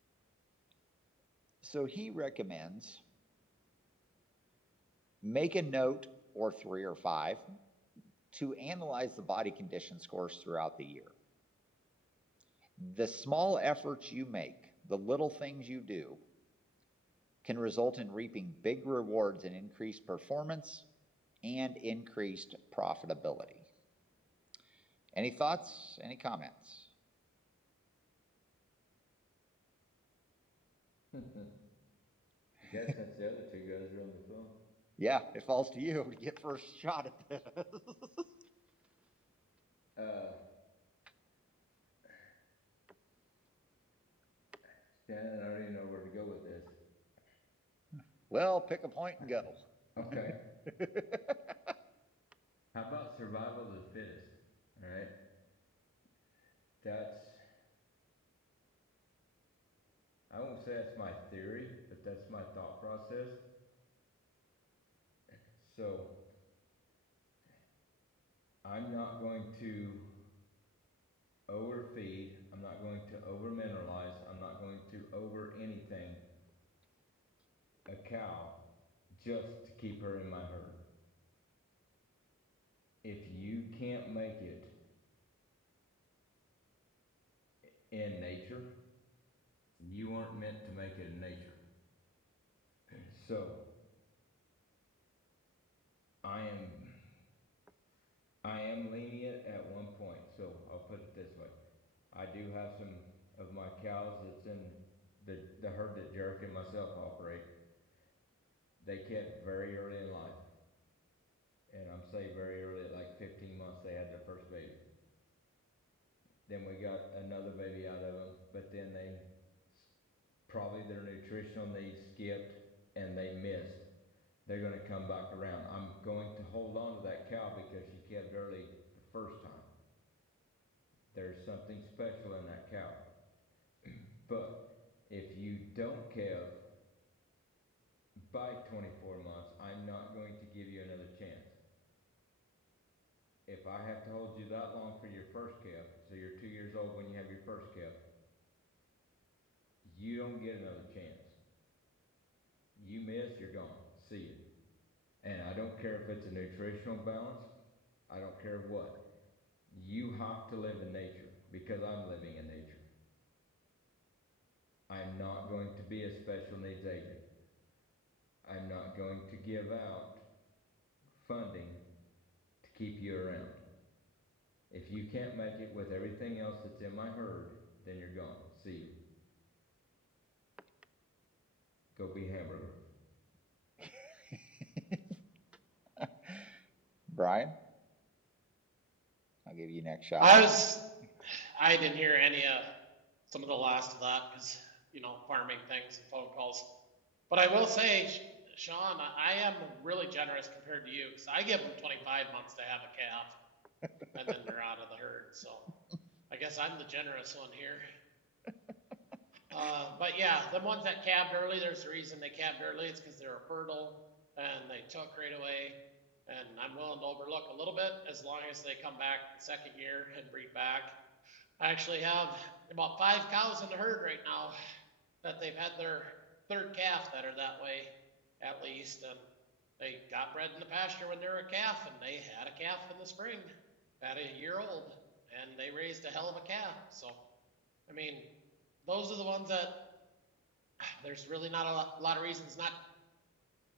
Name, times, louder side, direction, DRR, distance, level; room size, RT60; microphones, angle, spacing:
voice 1, 1.6-3.0 5.2-6.0 6.3-7.6 8.3-11.1 12.8-14.5 14.8-16.2 17.4-20.8 21.4-22.5 22.7-23.5 25.1-26.9 32.6-32.8 35.0-38.3 47.9-48.0 48.3-49.5 50.8-51.4 51.7-51.8 183.8-185.0 186.0-186.6 187.1-187.5 189.5-190.4 191.2-191.4 204.3-204.4 205.9-206.0 208.4-208.5 209.6-209.7, right 1 dB, 5° right, 15 dB, 0.4 m, -38 dB
voice 2, 31.1-31.5 32.7-34.5 40.0-40.4 42.0-42.3 44.6-44.7 45.1-46.7 50.0-50.3 52.7-54.3 54.8-55.1 56.4-56.5 56.8-57.6 60.3-63.3 65.3-66.1 67.5-67.6 68.6-70.1 71.5-76.2 77.9-78.6 79.2-80.8 83.0-84.7 87.9-88.7 89.8-91.5 92.9-93.6 96.2-97.2 98.4-101.5 102.1-103.0 103.4-104.8 105.2-107.4 108.8-110.3 111.7-114.8 116.5-119.3 119.7-119.8 120.5-122.6 122.9-123.7 124.5-128.7 129.1-129.6 131.1-133.0 133.8-134.5 135.1-136.5 138.3-141.4 143.5-147.9 149.8-151.3 152.8-154.3 155.2-157.5 158.1-158.9 159.7-162.8 164.9-167.2 168.4-170.2 171.2-171.8 172.7-173.5 174.7-177.6 177.8-178.9 182.0-182.7, left 2 dB, 40° left, 4 dB, 1.6 m, -44 dB
voice 3, 190.2-190.8 191.2-192.7 193.3-196.6 197.3-198.2 198.5-203.2 204.2-205.6 206.3-208.0 209.5-213.9 214.4-215.7 216.3-220.8 221.3-224.8 225.2-226.1 226.5-227.9 228.4-229.2 229.8-233.5 234.0-234.8 235.3-237.1 237.9-238.2 238.9-239.7 240.8-242.8, right 4 dB, 35° right, 8 dB, 1.5 m, -35 dB
13.0 x 12.5 x 9.0 m, 1.0 s
head